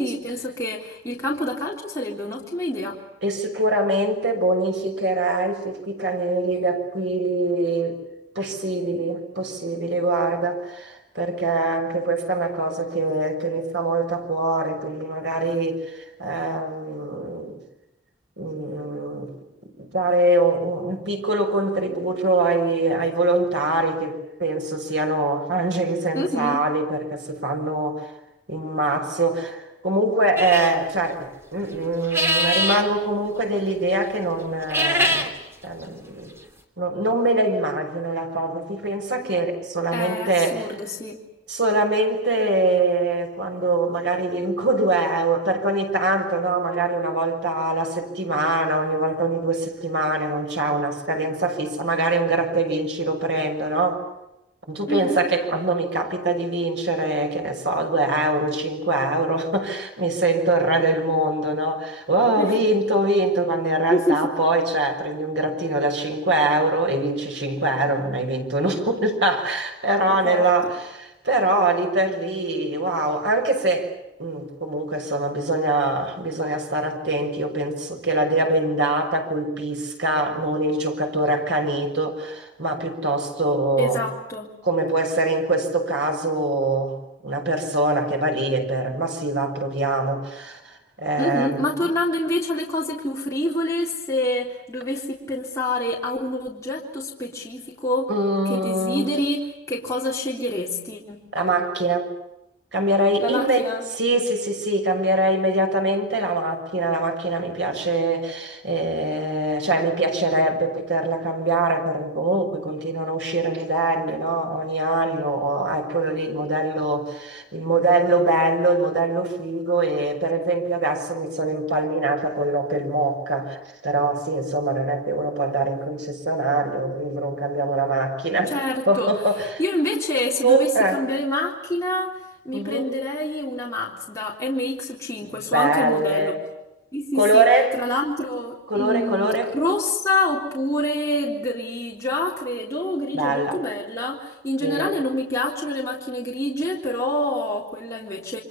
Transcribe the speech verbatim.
Sì, penso che il campo da calcio sarebbe un'ottima idea. E sicuramente bonificherai tutti i canili da qui possibili, possibili, guarda, perché anche questa è una cosa che, che mi sta molto a cuore, quindi magari ehm, mm, dare un, un piccolo contributo ai, ai volontari che penso siano angeli senza Mhm. ali perché si fanno in mazzo. Comunque, eh, cioè, mm, mm, rimango comunque dell'idea che non, eh, cioè, non, non- non me la immagino la cosa. Si pensa che È assurdo, solamente, sì. solamente quando magari vinco due euro, perché ogni tanto, no, magari una volta alla settimana, ogni volta ogni due settimane, non c'è una scadenza fissa, magari un gratta e vinci lo prendo, no? Tu pensa Mhm. che quando mi capita di vincere, che ne so, due euro, cinque euro, mi sento il re del mondo, no? Oh, ho vinto, ho vinto, quando in realtà poi, cioè, prendi un grattino da cinque euro e vinci cinque euro, non hai vinto nulla. Però, nella, Esatto. però lì per lì, wow, anche se mm, comunque insomma bisogna, bisogna stare attenti, io penso che la dea bendata colpisca non il giocatore accanito, ma piuttosto, Esatto. come può essere in questo caso, una persona che va lì e per, ma sì, va, proviamo. Mhm. Ma Ehm, tornando invece alle cose più frivole, se dovessi pensare a un oggetto specifico che mm, desideri, che cosa sceglieresti? La macchina. La Cambierei imme- macchina? sì, sì, sì, sì, cambierei immediatamente la macchina. La macchina mi piace, eh, cioè mi piacerebbe poterla cambiare perché comunque continuano a uscire modelli, no? Ogni anno, ecco lì il modello, il modello bello, il modello figo e per esempio adesso mi sono impallinata con l'Opel Mokka, però sì, insomma non è che uno può andare in concessionario, quindi non cambiamo la macchina. Certo, io invece se Tu, dovessi eh. cambiare macchina mi Mhm. prenderei una Mazda M X cinque, so anche il modello. Belle. Sì, sì, sì, tra Colore? l'altro Colore, mm, colore? rossa oppure grigia, credo, grigia molto Bella. bella. In generale Sì. non mi piacciono le macchine grigie, però quella invece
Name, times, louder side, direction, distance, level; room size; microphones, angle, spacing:
voice 1, 0.0-3.0 26.2-26.7 39.9-41.2 54.9-55.3 62.4-62.6 63.9-64.3 70.1-70.7 83.8-84.5 91.2-98.1 98.5-101.2 103.2-103.9 128.5-129.1 129.6-132.2 132.5-136.3 136.9-137.4 137.7-148.4, left 1 dB, 15° left, 3.6 m, -27 dB
voice 2, 3.2-8.0 8.3-17.6 18.4-19.3 19.8-28.1 28.5-35.3 35.6-36.3 36.8-40.7 41.5-54.0 54.7-71.0 71.2-73.9 74.2-84.0 84.6-91.6 98.1-99.1 101.3-102.1 102.7-128.5 128.9-129.6 130.4-131.0 132.5-132.9 135.5-136.4 137.2-137.8 138.7-139.5 143.1-143.6 144.6-144.9, right 2 dB, 80° right, 6.3 m, -23 dB
sound 1, 30.4-30.8 32.0-32.8 34.6-35.3, equal, 15° right, 3.1 m, -22 dB
30.0 x 25.5 x 7.1 m
head